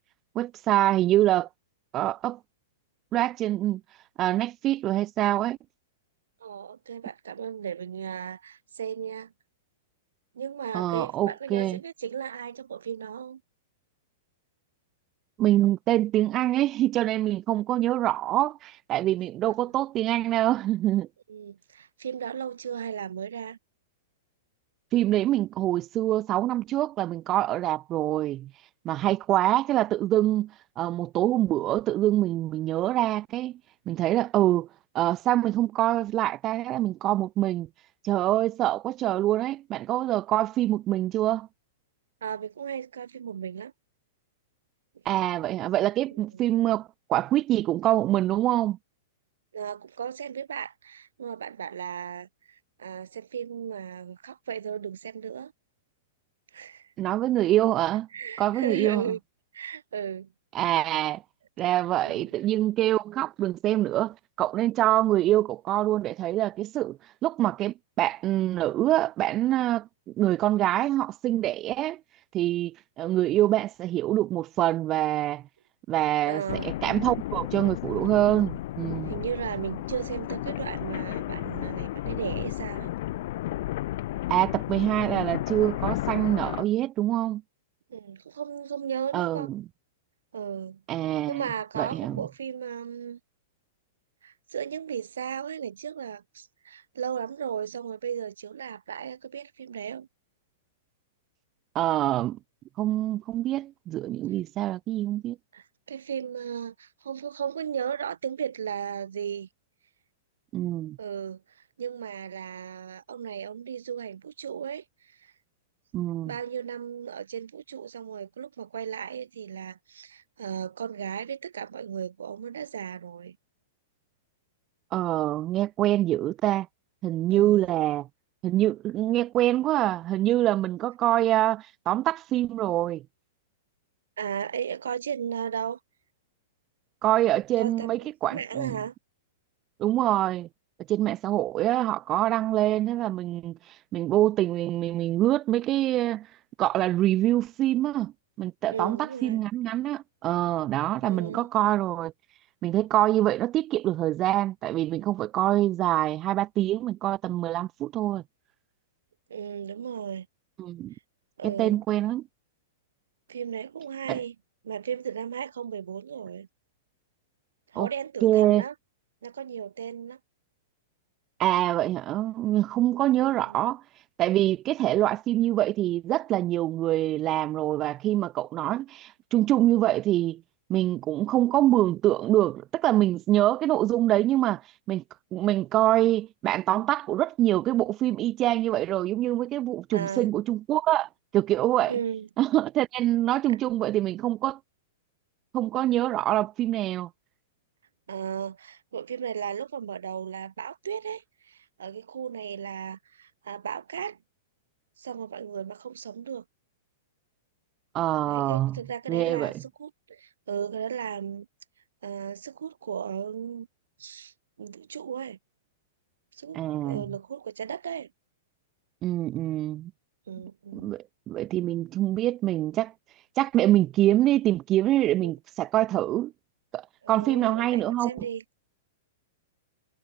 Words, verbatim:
Website hình như là uh, upload trên uh, Netflix rồi hay sao ấy. Ồ, ok bạn, cảm ơn để mình à, xem nha. Nhưng mà Ờ, cái bạn có ok. nhớ diễn viên chính là ai trong bộ phim đó không? Mình tên tiếng Anh ấy cho nên mình không có nhớ rõ, tại vì mình đâu có tốt tiếng Anh đâu. Ừ. Phim đã lâu chưa hay là mới ra? Phim đấy mình hồi xưa sáu năm trước là mình coi ở rạp rồi, mà hay quá, thế là tự dưng ờ, một tối hôm bữa tự dưng mình mình nhớ ra, cái mình thấy là ừ ờ, sao mình không coi lại ta, thế là mình coi một mình. Trời ơi sợ quá trời luôn ấy, bạn có bao giờ coi phim một mình chưa? À, mình cũng hay coi phim một mình lắm. À vậy hả? Vậy là cái phim ờ, quả quýt gì cũng coi một mình đúng không? À, cũng có xem với bạn. Nhưng mà bạn bảo là à, xem phim mà khóc vậy rồi đừng xem nữa. Nói với người yêu hả? Coi với người yêu hả? Ừ. À, ra vậy, tự nhiên kêu khóc đừng xem nữa. Cậu nên cho người yêu cậu coi luôn để thấy là cái sự lúc mà cái bạn nữ á, bạn à, người con gái họ sinh đẻ á, thì ờ, người yêu bạn sẽ hiểu được một phần, và và Ờ, sẽ cảm thông được cho người phụ nữ hơn. Ừ. hình như là mình chưa xem tới cái đoạn mà bạn này bạn ấy đẻ hay sao ấy. À tập mười hai là là chưa có sanh nở gì hết đúng không? Ừ, cũng không không nhớ nữa cơ. Ờ, Ừ. à Nhưng mà có vậy một hả? bộ phim um, giữa những vì sao ấy ngày trước là lâu lắm rồi, xong rồi bây giờ chiếu rạp lại, có biết phim đấy không? Ờ, không không biết giữa những vì sao là cái gì không biết. Cái phim uh, không không không có nhớ rõ tiếng Việt là gì. Ừ. Ừ. Nhưng mà là ông này ông đi du hành vũ trụ ấy, Ừ. bao nhiêu năm ở trên vũ trụ, xong rồi cái lúc mà quay lại ấy, thì là ờ, con gái với tất cả mọi người của ông nó đã già rồi. Ờ, nghe quen dữ ta, hình như Ừ. là hình như nghe quen quá à. Hình như là mình có coi ờ, tóm tắt phim rồi, À ấy coi trên ờ, đâu? coi ở Coi trên tấm mấy cái quảng mạng ừ, hả? đúng rồi, ở trên mạng xã hội á, họ có đăng lên, thế là mình mình vô tình mình mình mình lướt mấy cái ờ, gọi là review phim á, mình tự Ừ, tóm tắt đúng phim rồi. ngắn ngắn á, ờ đó là mình Ừ. có coi rồi. Mình thấy coi như vậy nó tiết kiệm được thời gian, tại vì mình không phải coi dài hai ba tiếng, mình coi tầm mười lăm phút thôi. Ừ, đúng rồi. Ừ. Cái Ừ, tên quen lắm. phim đấy cũng hay, mà phim từ năm hai không một bốn rồi. Hố đen tử thần Ok. đó, nó có nhiều tên đó. À vậy hả? Không có nhớ Ừ. rõ. Tại vì cái thể loại phim như vậy thì rất là nhiều người làm rồi, và khi mà cậu nói chung chung như vậy thì mình cũng không có mường tượng được. Tức là mình nhớ cái nội dung đấy, nhưng mà mình mình coi bản tóm tắt của rất nhiều cái bộ phim y chang như vậy rồi, giống như mấy cái vụ trùng À. sinh của Trung Quốc á, kiểu kiểu vậy. Ừ. Thế nên nói chung chung vậy thì mình không có không có nhớ rõ là phim nào. Ờ, bộ phim này là lúc mà mở đầu là bão tuyết ấy, ở cái khu này là à, bão cát, xong rồi mọi người mà không sống được. Ờ, Đấy, cái, thực ra cái đấy ghê là vậy. sức hút. Ừ, cái đó là à, sức hút của vũ trụ ấy, sức hút, ờ, À, lực hút của trái đất ấy. ừ, ừ. Ừ, ừ. vậy, vậy thì mình không biết, mình chắc chắc để mình kiếm đi, tìm kiếm đi để mình sẽ coi thử. Còn phim Ừ, nào hay bạn nữa xem không? đi.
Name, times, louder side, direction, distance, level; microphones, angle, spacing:
voice 1, 0.3-1.5 1.9-2.4 3.1-3.8 4.2-5.6 10.7-11.8 15.4-21.1 24.9-28.5 28.8-30.5 30.8-33.5 33.9-34.7 34.9-37.7 38.0-41.5 45.0-48.8 57.0-58.1 58.4-59.1 60.5-61.2 61.6-69.9 70.2-72.0 72.3-75.4 75.9-79.1 84.3-87.4 89.1-89.6 90.9-91.4 91.8-92.2 101.7-102.4 102.8-105.4 110.5-111.0 115.9-116.3 124.9-126.7 127.0-128.1 128.4-133.0 137.0-138.8 139.8-140.5 140.9-143.6 143.9-146.3 146.6-148.1 148.4-152.1 152.6-158.2 160.6-160.9 161.4-162.2 164.1-164.2 167.7-167.9 168.2-168.6 171.4-173.8 174.2-180.4 180.7-184.6 184.9-185.0 185.3-191.9 192.4-194.6 195.5-197.1 207.9-208.8 209.1-209.6 216.5-217.0 219.0-219.9 220.8-222.9 223.4-226.3 226.7-226.8 227.1-228.3, right 14 dB, 30° right, 0.9 m, -25 dB
voice 2, 6.4-9.3 10.3-13.4 19.5-19.6 21.3-23.6 42.2-43.7 46.1-46.2 49.5-55.5 56.5-56.9 58.1-59.2 59.5-60.3 60.7-60.9 62.0-62.3 76.2-76.7 79.0-82.9 87.9-89.5 90.3-90.8 91.3-93.2 94.2-100.1 104.3-104.5 105.5-109.5 111.0-111.4 111.8-115.3 116.2-123.4 127.3-127.6 134.2-135.8 137.6-138.9 148.7-149.4 151.0-151.5 159.3-160.3 161.4-161.8 163.3-164.3 164.6-166.5 167.7-168.7 169.2-170.2 173.1-173.6 189.9-190.3 191.9-192.3 193.4-193.6 198.1-204.2 205.0-206.4 208.3-211.5 212.0-213.7 214.0-214.3 214.6-215.4 216.3-218.1 220.3-221.0 225.2-225.3 227.0-228.4, right 8 dB, 65° right, 1.6 m, -35 dB
sound 1, 76.5-86.6, left 15 dB, 55° left, 1.3 m, -33 dB
figure-of-eight pair, 105°, 0 cm